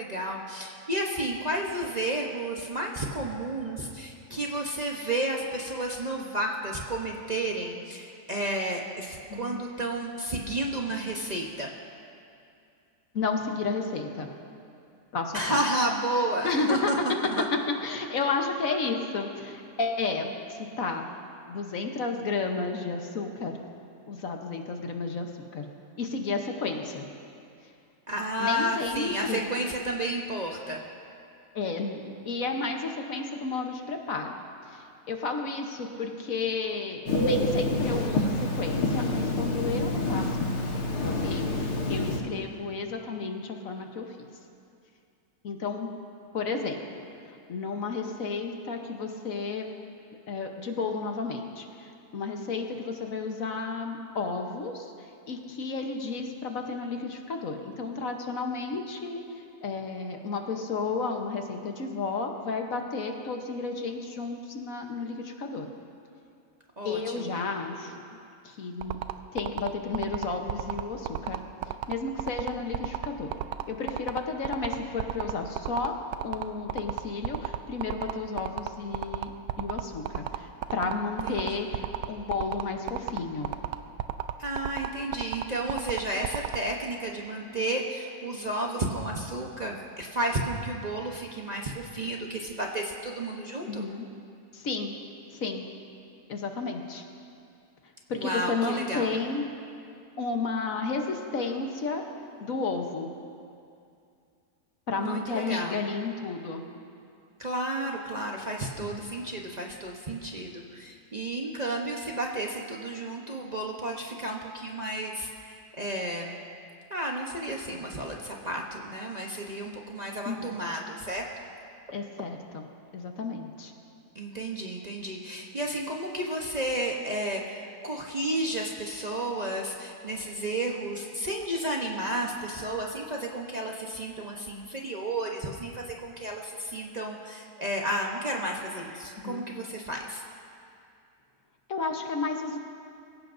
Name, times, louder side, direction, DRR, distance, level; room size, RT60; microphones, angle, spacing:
voice 1, 0.0-11.7 15.3-17.0 17.3-17.4 28.1-30.8 66.8-67.3 81.2-81.7 84.4-93.8 98.2-99.1 104.9-105.8 107.4-116.4 116.9-121.3 124.1-140.2, right 1 dB, 30° right, -1 dB, 0.9 m, -32 dB
voice 2, 9.3-9.6 13.1-14.3 15.1-15.6 16.4-16.9 17.8-21.0 21.5-23.5 24.1-25.3 25.5-25.6 26.0-27.1 28.4-29.5 31.5-34.3 34.6-44.3 45.4-45.9 46.3-47.1 47.5-49.7 50.3-59.2 59.6-65.7 66.8-68.0 68.4-69.0 69.3-71.4 71.9-73.3 73.7-76.0 76.2-83.5 93.7-94.1 94.5-94.9 95.3-95.6 96.3-97.0 98.1-99.4 100.2-102.0 102.4-103.1 104.9-106.6 108.8-109.1 120.2-120.6 121.9-122.6 122.9-123.7 139.2-139.4 141.7-142.6, left 4 dB, 60° left, 3 dB, 1.4 m, -32 dB
Telephone, 37.1-42.2, left 2 dB, 85° left, 2.0 m, -27 dB
sound 1, 68.8-86.6, right 12 dB, 90° right, 1.1 m, -32 dB
23.5 x 16.0 x 2.6 m, 2.5 s
omnidirectional pair, 1.6 m